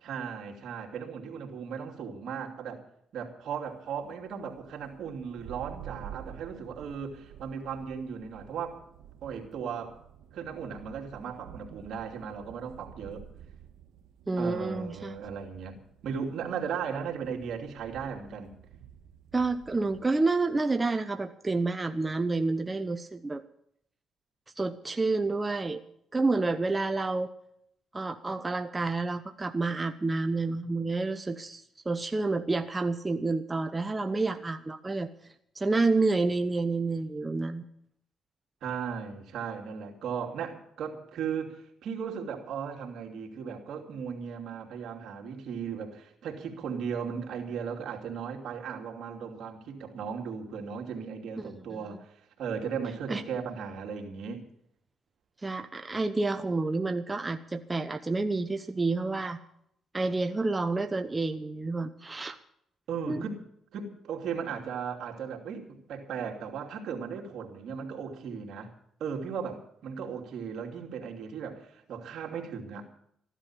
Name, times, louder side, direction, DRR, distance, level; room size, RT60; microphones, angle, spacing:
voice 1, 0.0-2.8 3.1-8.8 9.2-10.0 10.3-13.2 14.4-15.8 16.0-18.6 38.6-54.4 62.9-63.4 63.7-68.7 69.0-72.9, right 6 dB, 75° right, 1 dB, 2.8 m, -36 dB
sound 1, 3.6-20.1, right 9 dB, 90° right, 1.5 m, -50 dB
voice 2, 14.3-15.1 19.3-23.4 24.6-25.8 26.1-27.3 27.9-35.1 35.6-37.6 51.4-51.8 53.1-53.2 55.4-59.4 59.9-62.4 63.0-63.2, right 3 dB, 20° right, 7 dB, 0.9 m, -29 dB
15.0 x 11.0 x 7.2 m, 0.71 s
cardioid pair, 90°, 0 cm